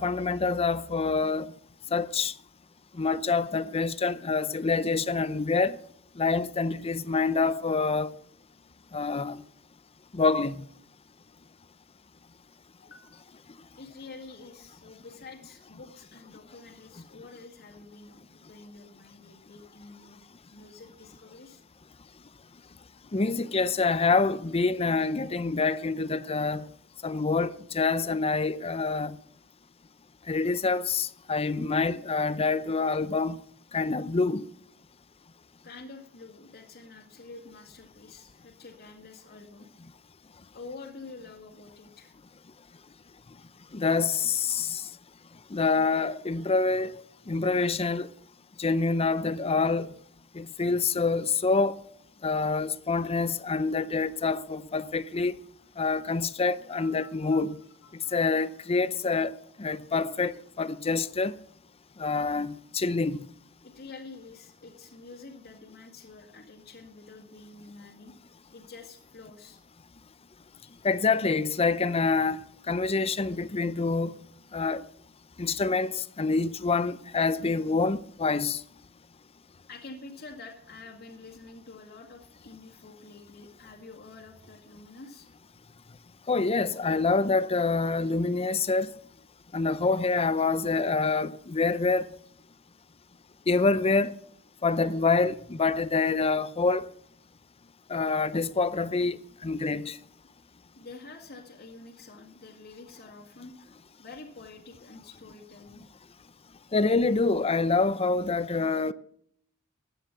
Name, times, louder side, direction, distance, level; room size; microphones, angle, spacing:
voice 1, 0.0-1.5 1.9-2.3 3.0-5.8 6.2-8.1 8.9-9.4 10.1-10.6 23.1-26.7 27.0-29.2 30.3-33.4 33.7-34.4 43.7-44.8 45.5-46.9 47.3-48.1 48.6-49.9 50.3-51.8 52.2-55.3 55.8-57.6 58.1-61.3 62.0-63.2 70.8-72.4 72.7-74.1 74.5-74.8 75.4-78.6 86.3-88.9 89.5-92.1 93.5-94.2 94.6-96.9 97.9-100.0 106.7-108.9, left 4 dB, 30° left, 0.6 m, -26 dB
voice 2, 12.8-13.3 13.7-20.2 20.5-21.6 35.6-39.7 40.5-42.1 56.7-57.5 57.8-58.2 63.6-68.2 68.5-69.6 70.5-70.8 79.7-85.6 89.3-89.6 100.8-105.8, left 3 dB, 50° left, 2.1 m, -48 dB
15.0 x 10.0 x 5.9 m
head